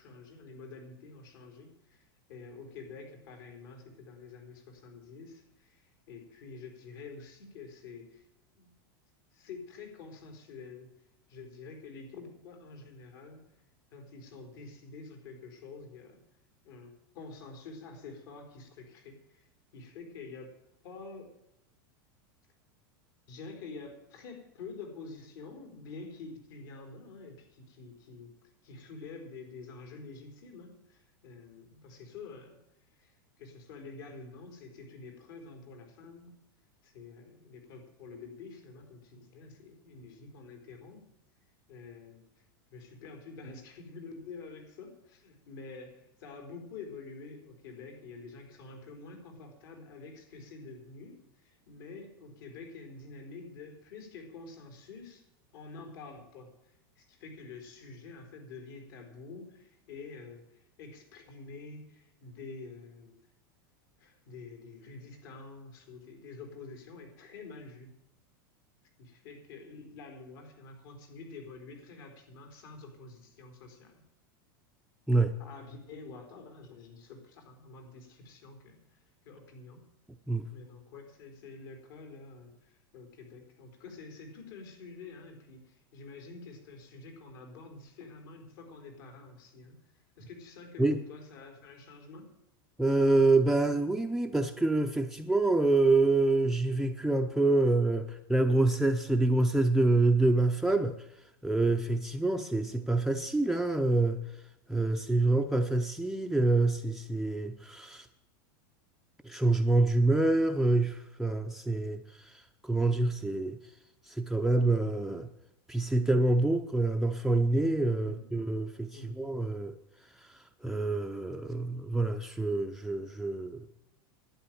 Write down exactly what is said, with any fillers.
changé, les modalités ont changé. Euh, au Québec, pareillement, c'était dans les années soixante-dix. Et puis, je dirais aussi que c'est, c'est très consensuel. Je dirais que les Québécois, en général, quand ils sont décidés sur quelque chose, il y a un consensus assez fort qui se crée, qui fait qu'il n'y a pas... Je dirais qu'il y a très peu d'opposition, bien qu'il, qu'il y en a, hein, et puis qui, qui, qui, qui soulèvent des, des enjeux légitimes. Hein. Euh, parce que c'est sûr, euh, que ce soit légal ou non, c'est, c'est une épreuve hein, pour la femme. C'est euh, une épreuve pour le bébé, finalement, comme tu disais, c'est une vie qu'on interrompt. Euh, je me suis perdu dans ce que je voulais dire avec ça, mais ça a beaucoup évolué au Québec. Il y a des gens qui sont un peu moins confortables avec ce que c'est devenu. Mais au Québec, il y a une dynamique de, puisqu'il y a consensus, on n'en parle pas. Ce qui fait que le sujet, en fait, devient tabou et euh, exprimer des, euh, des, des résistances ou des, des oppositions est très mal vu. Ce qui fait que la loi, finalement, continue d'évoluer très rapidement sans opposition sociale. Oui. À bien ou à tort, hein, je, je dis ça plus en mode description que, que opinion. Mm. Mais donc, oui, c'est, c'est le cas là, au Québec. En tout cas, c'est, c'est tout un sujet, hein, et puis j'imagine que c'est un sujet qu'on aborde différemment une fois qu'on est parent aussi. Hein. Est-ce que tu sens que oui. Pour toi, ça a fait un changement? Euh, ben oui, oui, parce que effectivement, euh, j'ai vécu un peu euh, la grossesse, les grossesses de, de ma femme. Euh, effectivement, c'est, c'est pas facile, hein, euh, euh, c'est vraiment pas facile. euh, c'est, c'est... Changement d'humeur, euh, enfin, c'est, comment dire, c'est, c'est quand même, euh, puis c'est tellement beau quand un enfant est né, euh, que, effectivement, euh, euh, voilà, je, je, je,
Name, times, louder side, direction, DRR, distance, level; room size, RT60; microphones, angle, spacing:
voice 1, 0.0-8.3 8.6-8.7 9.3-10.9 11.3-13.4 13.9-16.2 16.6-20.5 20.8-21.3 23.3-28.3 28.6-32.6 32.9-36.3 36.8-41.0 41.7-42.2 42.7-55.2 55.5-63.1 64.0-67.9 69.0-74.0 75.4-79.8 80.5-89.8 90.2-92.3 118.0-118.6 118.9-119.5, left 4 dB, 70° left, 4 dB, 4.1 m, -48 dB
voice 2, 92.8-101.0 101.4-104.2 104.7-108.1 109.2-113.6 114.1-115.3 115.7-119.7 120.6-123.7, right 2 dB, 5° right, 3 dB, 0.6 m, -26 dB
11.5 x 8.9 x 9.3 m, 0.85 s
supercardioid pair, 140°, 12 cm